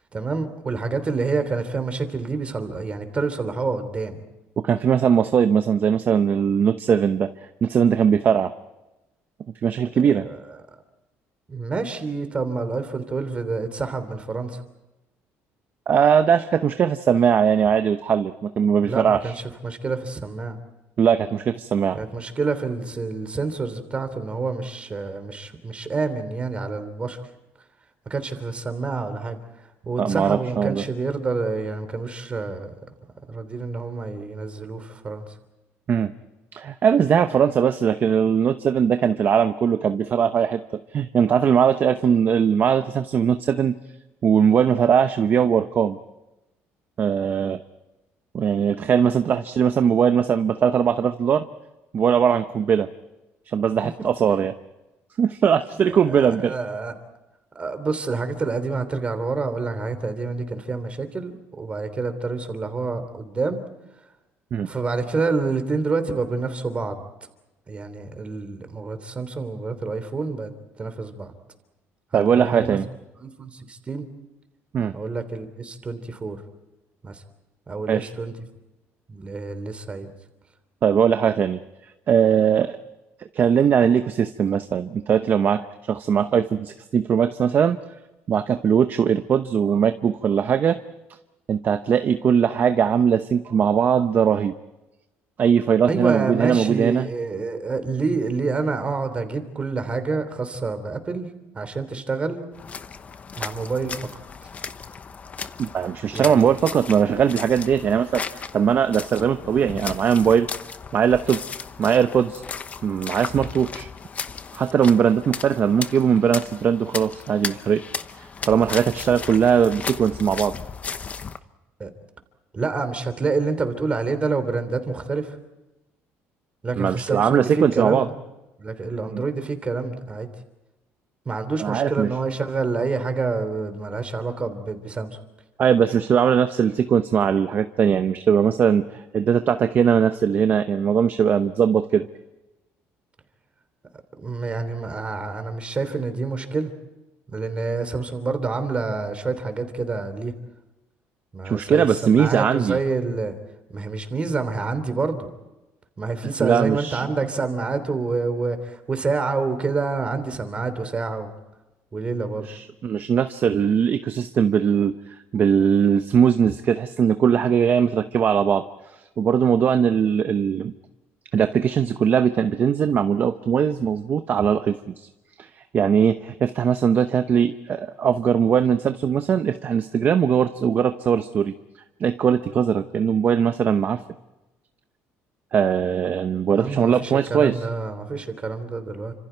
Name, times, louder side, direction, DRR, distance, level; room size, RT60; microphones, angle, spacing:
voice 1, 0.1-4.2 10.2-10.6 11.5-14.6 18.9-19.3 19.6-20.6 21.9-27.2 28.1-29.4 29.9-32.7 33.3-35.3 55.9-56.9 57.5-63.7 64.6-67.0 67.7-71.3 72.1-72.8 73.2-74.1 74.9-76.4 77.0-77.2 77.7-78.3 79.1-80.1 95.9-101.3 101.5-102.5 103.4-104.1 106.1-106.5 119.1-119.2 121.8-121.9 122.5-125.4 126.6-128.1 128.6-130.3 131.2-135.2 144.2-146.7 147.3-150.3 151.3-153.4 153.7-155.3 156.0-161.3 161.9-162.5 186.5-189.1, right 4 dB, 25° right, 10 dB, 3.1 m, -27 dB
voice 2, 4.6-7.3 7.6-8.5 9.6-10.3 15.9-19.3 21.0-22.0 30.0-30.8 35.9-36.1 36.5-40.6 40.9-43.8 44.2-46.0 47.0-47.6 48.3-51.5 51.9-52.9 53.5-54.5 55.2-56.5 64.5-64.7 72.1-72.9 74.7-74.9 77.9-78.1 80.8-81.6 82.1-82.8 83.3-87.8 88.3-90.8 91.5-94.5 95.4-97.1 105.6-110.5 110.9-111.4 111.8-112.4 112.8-113.9 114.5-117.8 118.4-120.5 126.8-128.1 129.1-129.2 131.6-132.1 135.6-142.0 151.4-152.8 156.4-157.1 162.5-164.9 165.3-168.6 169.2-170.7 171.3-175.1 175.4-175.5 175.7-181.5 182.0-184.0 185.5-187.6, right 7 dB, 40° right, 9 dB, 0.9 m, -20 dB
sound 1, 102.5-121.4, left 5 dB, 30° left, 1.0 m, -35 dB
30.0 x 26.5 x 4.6 m, 1.0 s
cardioid pair, 135°, 5 cm